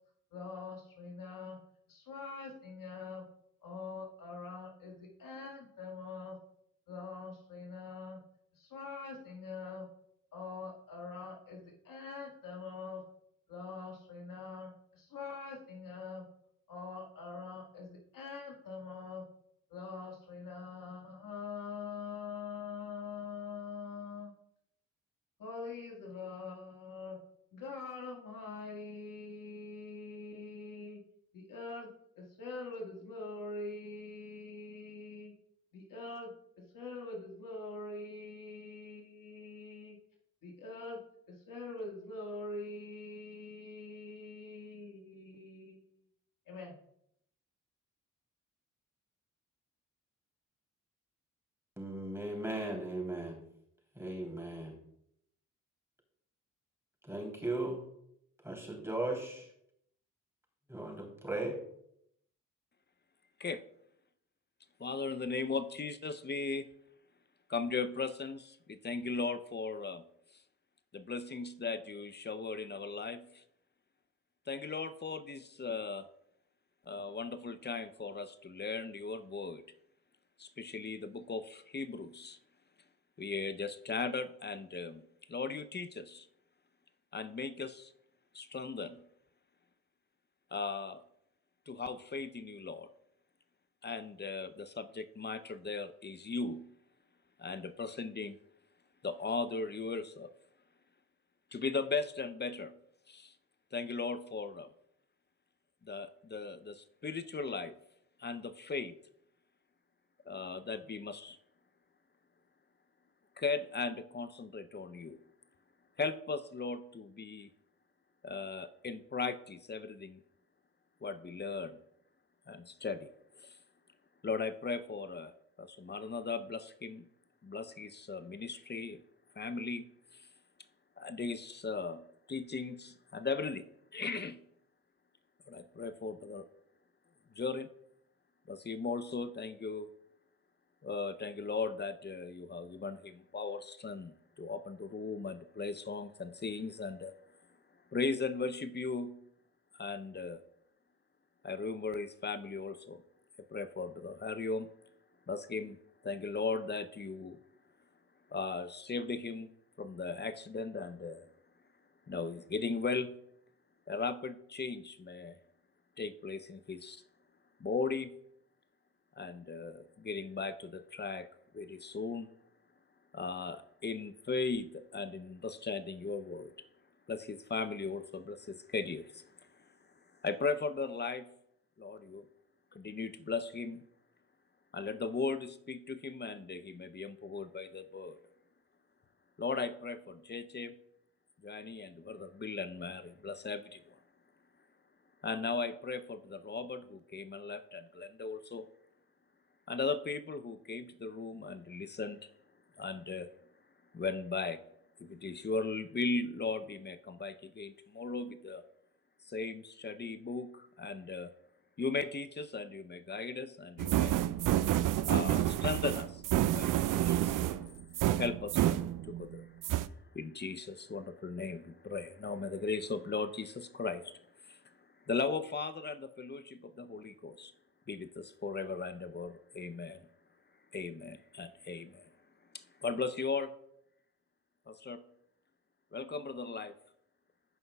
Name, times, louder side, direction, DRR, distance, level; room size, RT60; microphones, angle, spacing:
voice 1, 0.3-1.6 1.9-3.2 3.6-6.4 6.9-8.2 8.5-9.9 10.3-13.0 13.5-16.2 16.7-19.3 19.7-24.3 25.4-27.2 27.5-31.0 31.3-35.3 35.7-40.0 40.4-45.9 46.5-46.8, left 4 dB, 65° left, 0 dB, 1.9 m, -44 dB
voice 2, 51.8-53.4 54.0-54.8 57.1-57.8 58.4-59.5 60.7-61.6, right 2 dB, 5° right, 0 dB, 3.4 m, -37 dB
voice 3, 64.8-66.7 67.5-70.0 70.9-73.4 74.5-76.1 76.9-79.6 80.4-82.4 83.2-86.3 87.1-87.9 88.3-89.0 90.5-91.0 91.7-92.9 93.8-96.7 97.4-98.4 99.0-100.3 101.5-102.8 103.1-103.3 103.7-104.7 105.8-107.7 108.2-108.9 110.3-111.4 113.4-115.2 116.0-117.5 118.2-120.2 121.0-121.8 122.5-123.1 123.4-123.6 124.2-125.3 125.6-127.1 127.4-129.0 129.4-130.3 131.0-133.7 133.9-134.4 135.5-136.5 137.4-137.7 138.5-139.9 140.8-147.1 147.9-149.2 149.8-150.4 151.4-153.0 153.5-154.7 155.3-155.8 156.0-157.4 158.3-159.5 159.8-161.3 162.1-163.2 163.9-165.4 166.0-167.0 167.6-168.2 169.2-171.3 171.5-172.3 173.1-176.5 177.1-179.3 180.2-181.3 181.8-182.3 182.7-183.9 184.7-188.2 189.4-190.8 191.4-194.0 195.2-198.7 199.7-202.2 202.8-203.3 203.9-204.6 205.0-208.6 209.2-211.3 211.8-214.2 215.1-216.2 216.5-217.6 218.2-219.5 220.1-224.1 224.4-224.6 225.1-227.5 227.9-230.0 230.7-232.1 232.5-233.5 234.7-235.0 235.9-236.7, left 4 dB, 30° left, 12 dB, 0.7 m, -37 dB
sound 1, 213.8-219.4 219.6-219.9, right 13 dB, 65° right, 0.5 m, -29 dB
15.0 x 5.4 x 2.3 m, 0.74 s
supercardioid pair, 45°, 35 cm